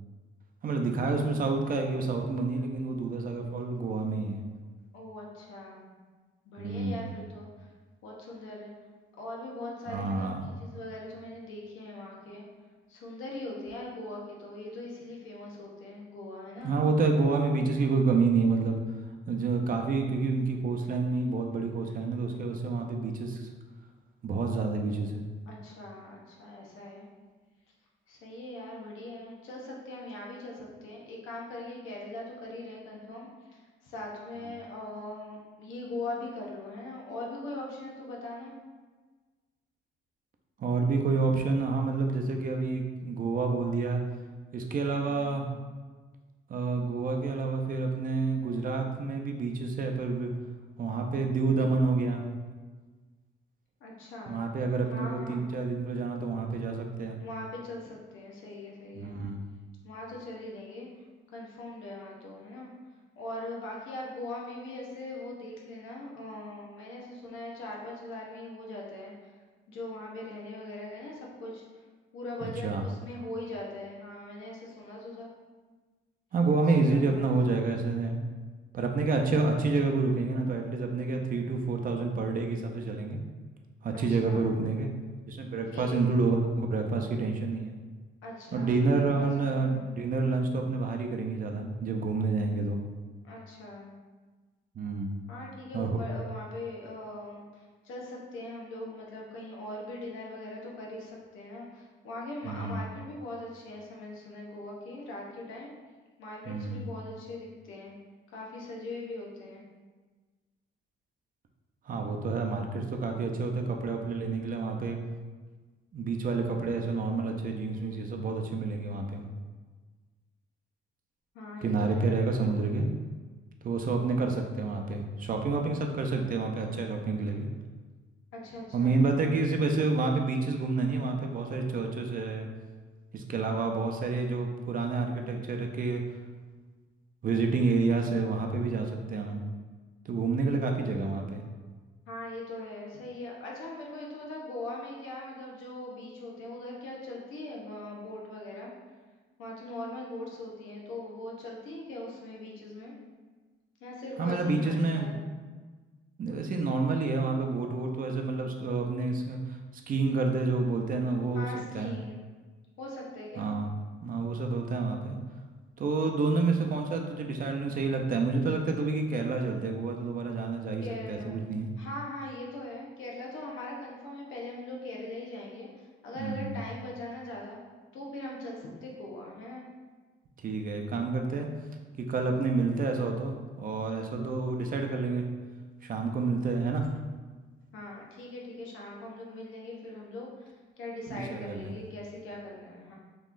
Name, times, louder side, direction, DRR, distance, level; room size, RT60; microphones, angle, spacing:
voice 1, 0.6-4.4 6.6-7.1 9.9-10.5 16.6-18.8 19.3-23.5 24.2-25.3 40.6-44.0 44.5-45.5 46.5-50.3 50.8-52.2 54.3-57.2 58.9-59.5 72.4-72.9 76.3-78.2 78.7-83.2 83.8-84.9 85.3-87.7 88.5-92.8 94.7-95.2 95.7-96.1 102.4-102.9 106.5-106.8 111.9-115.0 115.9-119.3 121.6-122.9 123.6-127.5 128.7-132.5 133.1-136.0 137.2-139.4 140.1-141.4 154.2-155.1 156.2-159.6 159.9-161.5 161.7-161.9 163.4-163.7 164.0-165.2 165.8-171.7 176.2-176.6 180.4-181.5 182.0-185.3 185.8-186.8 191.1-191.6, right 3 dB, 45° right, 3 dB, 0.5 m, -29 dB
voice 2, 4.9-5.9 6.5-7.7 8.0-8.7 9.2-12.5 12.9-16.8 25.5-27.1 28.1-38.5 45.0-45.4 53.8-54.5 54.9-55.5 57.2-59.2 59.8-60.9 61.3-62.7 63.2-69.1 69.7-71.6 72.1-75.3 76.8-77.4 83.9-84.5 85.7-86.4 88.2-89.8 93.2-93.9 95.3-105.7 106.2-108.0 108.3-109.6 121.3-122.2 124.4-124.8 128.3-129.0 142.1-148.7 149.4-153.0 153.8-155.2 161.3-162.2 162.8-163.5 170.8-171.3 171.8-177.6 177.9-179.6 187.7-193.0, left 2 dB, 90° left, -2 dB, 0.8 m, -41 dB
3.6 x 3.0 x 2.5 m, 1.3 s
cardioid pair, 90°, 20 cm